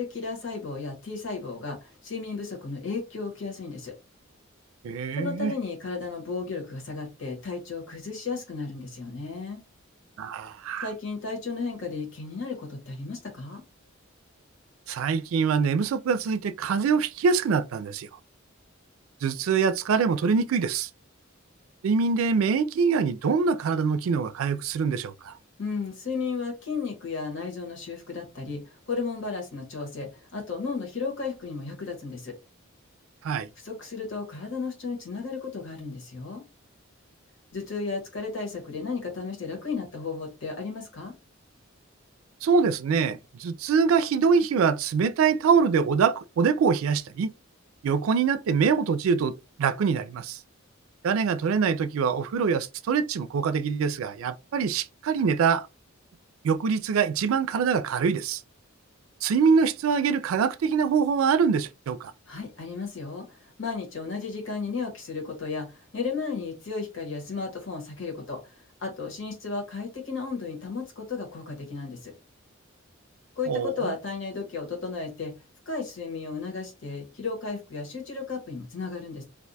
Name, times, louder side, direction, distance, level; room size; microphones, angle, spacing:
voice 1, 0.0-4.0 5.2-9.6 10.8-13.6 25.6-32.4 33.6-36.4 37.5-41.1 62.3-72.1 73.4-75.3 75.7-79.2, left 4 dB, 65° left, 1.1 m, -34 dB
voice 2, 4.8-5.5 10.2-10.9 14.9-18.1 19.2-20.9 21.8-25.3 33.2-33.5 42.4-47.3 47.8-50.4 51.0-55.7 56.4-58.4 59.2-62.1 73.5-73.9, right 5 dB, 90° right, 0.3 m, -24 dB
2.6 x 2.2 x 4.0 m
head